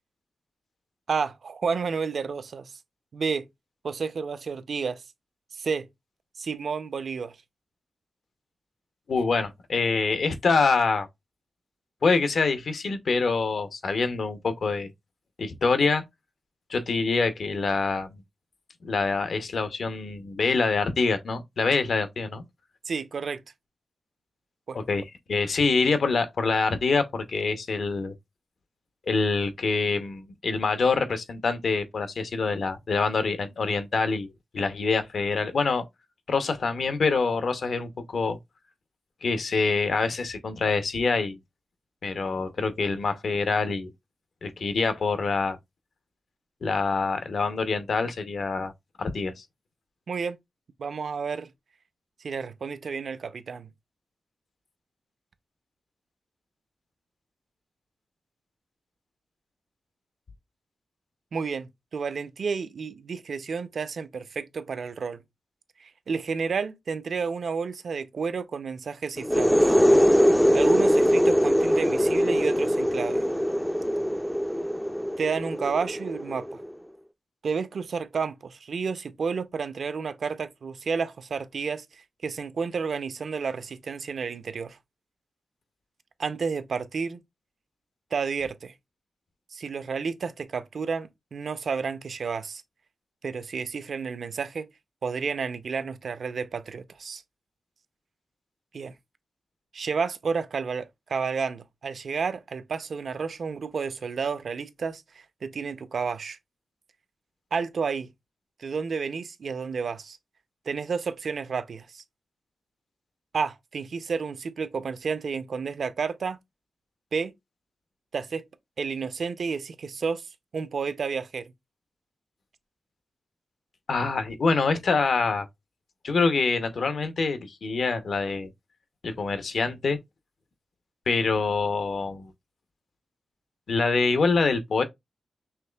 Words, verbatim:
A. Juan Manuel de Rosas. B. José Gervasio Ortigas. C. Simón Bolívar. Uy, bueno, eh, esta puede que sea difícil, pero sabiendo un poco de, de historia, yo te diría que la, la es la opción B, la de Artigas, ¿no? La B es la de Artigas, ¿no? Sí, correcto. Bueno, Ok, eh, sí, iría por la, por la de Artigas porque es el, el que el mayor representante, por así decirlo, de la, de la banda ori- oriental y, y las ideas federales. Bueno, Rosas también, pero Rosas era un poco que se, a veces se contradecía, y, pero creo que el más federal y el que iría por la, la, la banda oriental sería Artigas. muy bien. Vamos a ver si le respondiste bien al capitán. Muy bien. Tu valentía y, y discreción te hacen perfecto para el rol. El general te entrega una bolsa de cuero con mensajes cifrados, algunos escritos con tinta invisible y otros en clave. Te dan un caballo y un mapa. Debes cruzar campos, ríos y pueblos para entregar una carta crucial a José Artigas, que se encuentra organizando la resistencia en el interior. Antes de partir, te advierte: si los realistas te capturan, no sabrán qué llevas, pero si descifran el mensaje, podrían aniquilar nuestra red de patriotas. Bien. Llevas horas calva- cabalgando. Al llegar al paso de un arroyo, un grupo de soldados realistas detiene tu caballo. Alto ahí. ¿De dónde venís y a dónde vas? Tenés dos opciones rápidas. A. Fingís ser un simple comerciante y escondés la carta. B. Te haces el inocente y decís que sos un poeta viajero. Ah, y bueno, esta yo creo que naturalmente elegiría la de el comerciante, pero la de igual la del poeta.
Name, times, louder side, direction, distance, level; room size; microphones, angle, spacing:
voice 1, 1.1-2.8 3.1-3.5 3.8-5.0 5.5-5.9 6.4-7.4 22.9-23.4 24.7-25.0 50.1-50.4 50.8-51.5 52.2-53.7 61.3-65.2 65.8-69.8 70.5-73.2 75.2-76.5 77.4-81.8 82.2-84.8 86.2-87.2 88.1-88.7 89.5-92.6 93.2-94.7 95.0-97.2 98.7-98.9 99.7-106.4 107.5-108.1 108.6-110.2 110.7-112.0 113.3-116.4 117.1-117.3 118.1-118.5 118.8-120.3 120.5-121.5, right 5 dB, 65° right, 0.5 m, -31 dB
voice 2, 9.1-11.1 12.0-14.9 15.4-16.0 16.7-18.1 18.8-22.4 24.7-28.1 29.1-35.9 36.3-38.4 39.2-41.4 42.0-43.9 44.4-45.6 46.6-48.7 49.0-49.4 123.9-125.5 126.0-128.5 129.0-130.0 131.1-132.3 133.7-134.8, left 4 dB, 65° left, 0.7 m, -25 dB
sound 1, 69.2-76.7, equal, 5° left, 0.3 m, -22 dB
5.8 x 3.2 x 2.2 m
wide cardioid pair, 145°, 0 cm